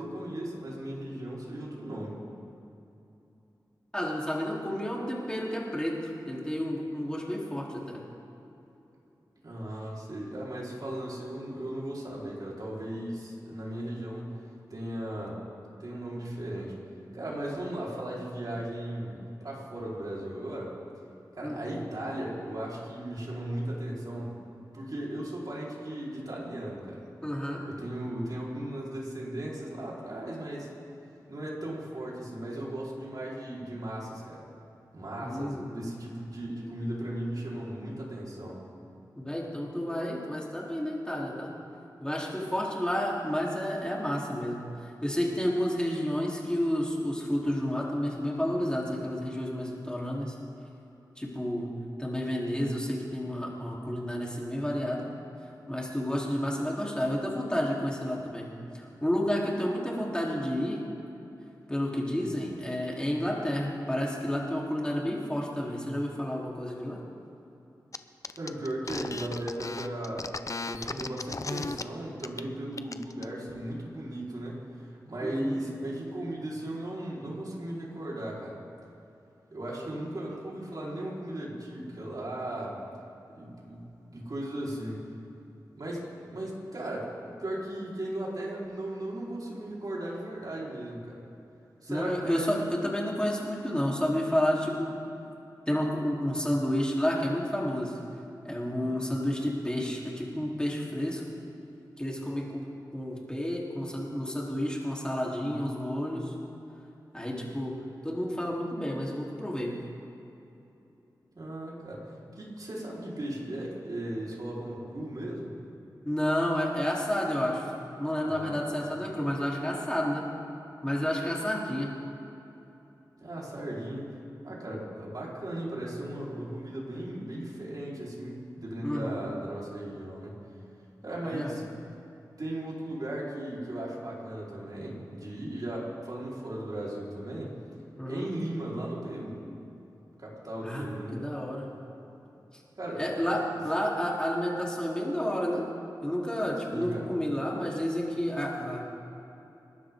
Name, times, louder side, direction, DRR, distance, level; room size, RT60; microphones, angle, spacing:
voice 1, 0.0-2.2 9.4-14.4 14.7-15.4 15.8-16.8 17.1-20.7 21.3-24.4 24.7-27.0 27.6-30.7 31.3-34.4 34.9-38.6 68.3-70.3 70.7-78.6 79.5-82.8 83.3-85.0 85.7-91.2 91.8-92.5 98.8-99.1 111.3-115.6 118.2-119.0 123.2-124.2 124.4-130.4 131.0-131.6 132.4-137.5 138.1-139.4 140.2-141.3 142.7-143.1 146.7-147.0, right 1 dB, 55° right, -5 dB, 4.8 m, -37 dB
voice 2, 3.9-8.0 21.4-21.5 27.2-27.6 35.2-35.8 39.2-41.5 42.0-50.3 51.2-51.7 52.0-55.1 55.7-58.5 58.7-60.8 61.7-67.0 75.2-75.6 91.9-94.9 95.7-98.0 98.4-101.2 102.0-102.7 102.9-106.3 107.1-107.8 108.0-109.8 116.0-117.7 118.0-120.3 120.8-121.9 128.8-129.2 131.2-131.6 138.0-138.3 140.6-140.9 141.1-141.7 143.0-145.7 146.0-148.9, equal, 10° left, -4 dB, 4.0 m, -30 dB
sound 1, 67.9-68.0 68.2-71.8 72.2-72.4 72.7-73.3, left 3 dB, 45° left, 0.7 m, -36 dB
29.0 x 12.0 x 4.0 m, 3.0 s
cardioid pair, 55°, 8 cm